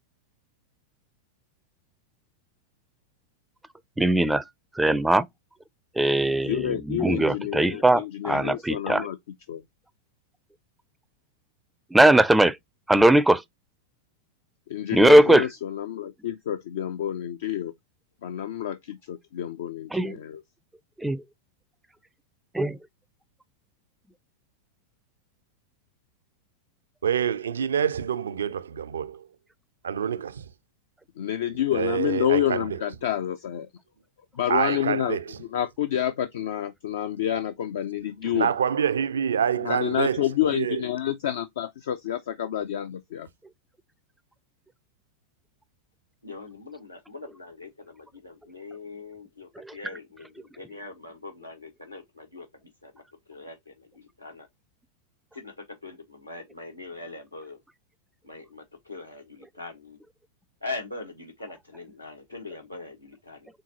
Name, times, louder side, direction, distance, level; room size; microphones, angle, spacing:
voice 1, 4.0-4.4 4.8-5.2 6.0-9.1 11.9-12.6 12.9-13.4 14.9-15.5 19.9-20.2 21.0-21.2 22.6-22.7 49.6-49.7, right 1 dB, 5° right, 0.4 m, -19 dB
voice 2, 6.4-9.2 9.5-9.6 14.7-17.7 18.2-20.4 31.2-33.7 34.3-35.2 35.5-38.5 39.6-43.3, left 11 dB, 60° left, 0.4 m, -28 dB
voice 3, 27.0-29.3 29.8-30.5 31.7-32.8 34.5-35.4 38.3-40.8, right 8 dB, 65° right, 0.4 m, -26 dB
voice 4, 46.2-52.5 52.8-53.0 53.3-54.5 55.3-57.6 58.2-60.0 60.6-63.5, left 3 dB, 85° left, 1.4 m, -41 dB
4.4 x 3.7 x 2.9 m
figure-of-eight pair, 90°, 0 cm